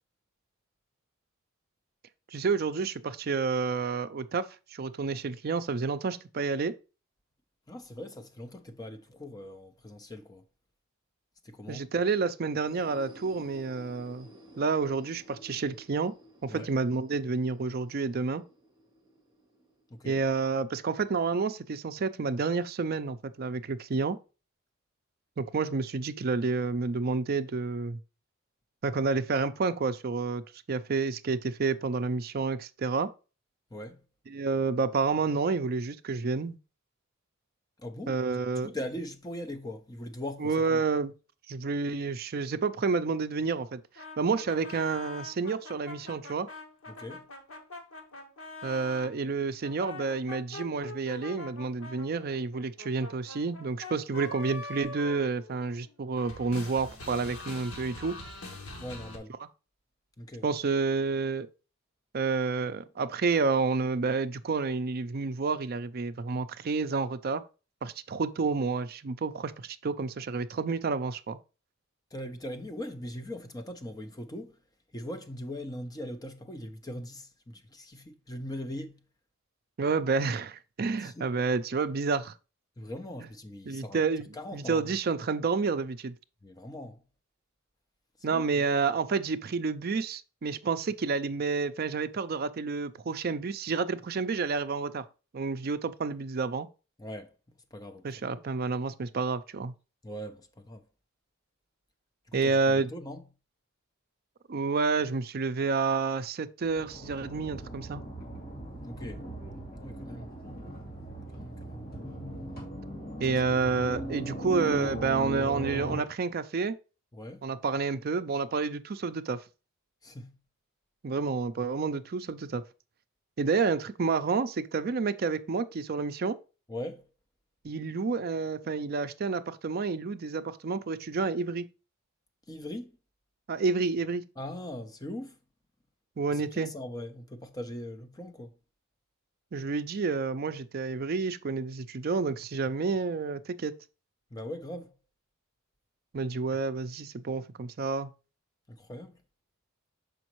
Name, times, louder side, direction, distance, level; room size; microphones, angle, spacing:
voice 1, 2.3-6.7 11.7-14.3 14.6-16.1 16.4-18.4 20.0-24.2 25.4-28.0 28.8-30.4 30.7-33.1 34.3-36.6 38.1-38.7 40.4-41.1 41.5-43.8 44.2-46.5 48.6-58.2 60.4-61.5 62.1-67.4 67.8-71.4 79.8-82.3 83.7-86.1 88.2-95.0 95.3-96.7 98.0-99.7 102.3-102.9 104.5-108.0 113.2-116.8 117.4-119.4 121.0-122.6 123.4-126.4 127.6-131.7 133.5-134.2 136.2-136.7 139.5-143.7 146.1-148.1, right 4 dB, 45° right, 0.4 m, -29 dB
voice 2, 7.7-10.4 11.4-11.9 16.5-16.7 19.9-20.2 33.7-34.0 37.8-38.2 38.6-40.8 46.9-47.3 58.8-59.4 60.2-60.4 72.1-74.6 74.9-79.0 81.0-81.3 82.8-84.0 84.3-84.9 86.4-87.0 88.2-88.6 97.0-97.3 97.7-98.1 100.0-100.9 102.3-103.2 108.8-109.2 109.8-110.3 111.3-111.9 113.3-113.7 117.1-117.5 120.0-120.3 126.7-127.0 132.5-132.9 134.4-135.4 136.3-138.5 144.3-144.9 148.7-149.2, left 1 dB, 20° left, 0.6 m, -40 dB
sound 1, 12.5-20.1, right 1 dB, 20° right, 1.0 m, -53 dB
sound 2, 44.0-49.1 49.6-55.9 56.2-59.2, left 2 dB, 80° left, 1.3 m, -43 dB
sound 3, 106.7-116.0, right 1 dB, 45° left, 2.5 m, -38 dB
6.2 x 5.1 x 3.0 m
head